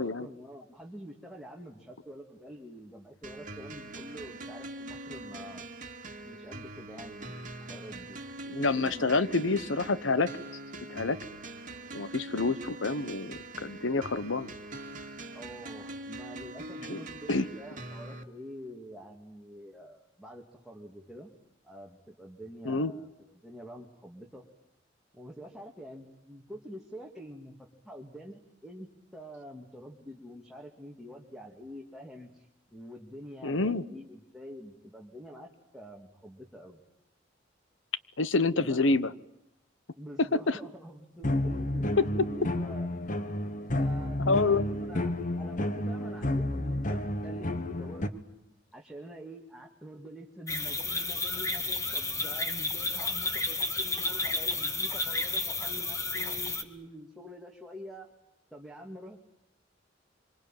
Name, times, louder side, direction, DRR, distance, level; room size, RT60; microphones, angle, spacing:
voice 1, 0.0-5.7 6.2-8.2 8.9-9.6 15.3-21.3 21.6-24.5 25.1-36.8 38.6-38.8 40.0-42.9 43.4-48.2 48.7-58.1 58.5-59.2, equal, 5° right, -1 dB, 2.4 m, -47 dB
sound 1, 3.2-18.2, right 2 dB, 45° right, 2.2 m, -43 dB
voice 2, 8.5-10.3 10.9-11.2 11.9-14.5 16.9-17.0 17.3-17.5 22.6-22.9 33.4-33.8 38.2-39.1 40.2-40.6 44.3-44.7, left 3 dB, 85° left, 15 dB, 1.1 m, -27 dB
sound 2, 41.2-48.1, left 1 dB, 45° left, 1.4 m, -31 dB
sound 3, 50.5-56.6, left 2 dB, 15° left, 2.1 m, -31 dB
25.5 x 25.0 x 9.1 m, 0.83 s
head